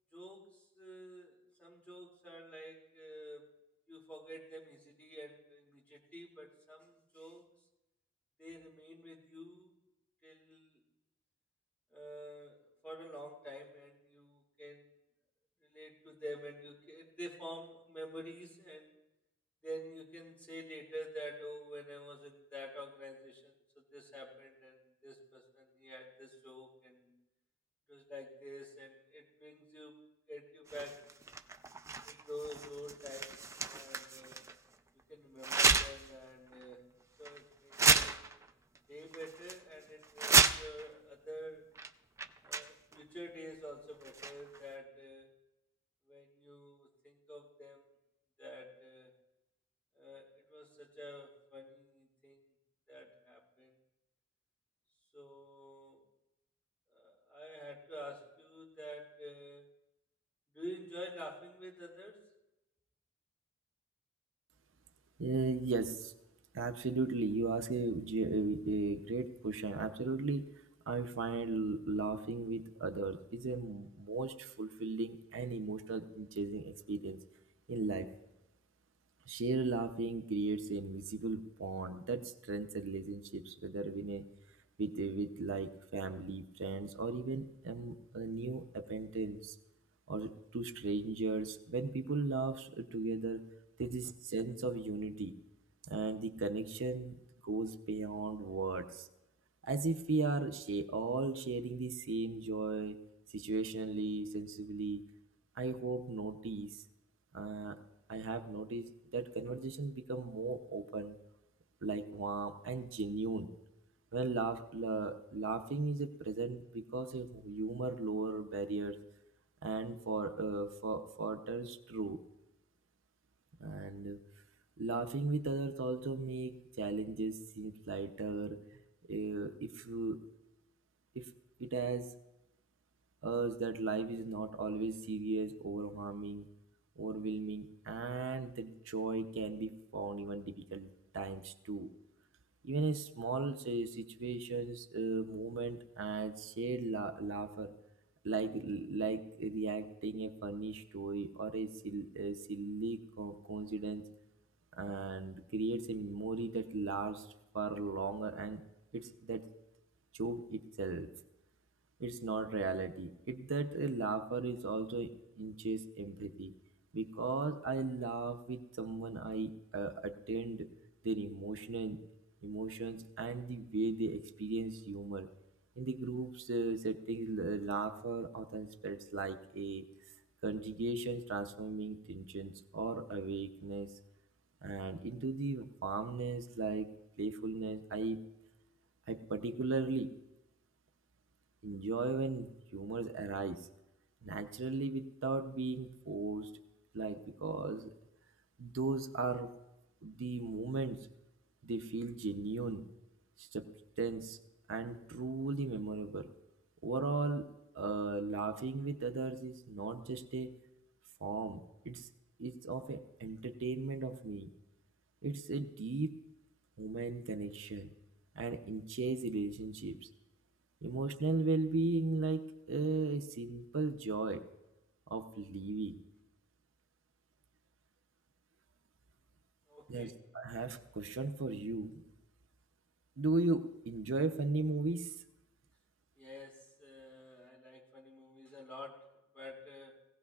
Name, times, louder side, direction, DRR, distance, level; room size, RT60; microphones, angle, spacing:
voice 1, 0.1-3.4 3.9-7.4 8.4-9.8 10.2-10.8 11.9-14.9 15.6-18.9 19.6-27.1 27.9-29.9 30.3-31.2 32.0-34.4 35.1-38.2 38.9-41.8 42.4-45.3 46.1-47.8 48.4-49.1 49.9-52.4 52.9-53.7 55.1-56.0 56.9-59.7 60.5-62.2 93.8-93.9 229.7-230.1 236.2-240.0, equal, 10° left, -1 dB, 2.4 m, -49 dB
sound 1, 30.7-34.5 35.4-36.1 36.5-36.6 37.2-37.4 37.7-38.8 39.1-39.6 40.0-40.9 41.7-41.9 42.2-43.0 44.0-44.6, right 4 dB, 15° right, 0.4 m, -31 dB
voice 2, 65.2-66.1 66.5-70.5 70.9-77.2 77.7-78.1 79.3-84.2 84.8-89.5 90.1-93.5 93.8-95.3 95.9-99.1 99.6-103.0 103.3-105.0 105.6-106.8 107.3-107.8 108.1-111.2 111.8-113.5 114.1-119.0 119.6-122.2 123.6-124.2 124.8-128.8 129.1-130.2 131.1-131.3 131.6-132.1 133.2-136.5 137.0-141.9 142.6-147.7 148.2-154.0 154.8-157.3 157.5-158.6 158.9-159.5 160.1-161.1 162.0-166.5 166.9-170.7 171.0-172.0 172.4-175.3 175.8-179.8 180.4-183.9 184.6-186.9 187.2-188.3 189.1-190.1 191.6-193.7 194.2-196.5 196.9-197.9 198.6-199.6 200.0-201.1 201.6-202.9 203.4-203.7 204.0-204.4 204.7-206.3 206.8-207.5 207.7-210.6 211.2-212.1 212.4-214.5 215.2-216.1 216.8-217.9 218.3-220.1 220.8-224.5 225.1-226.0 229.9-232.0 233.2-235.1, right 3 dB, 80° right, 8 dB, 0.7 m, -37 dB
20.5 x 16.0 x 2.4 m, 0.94 s
head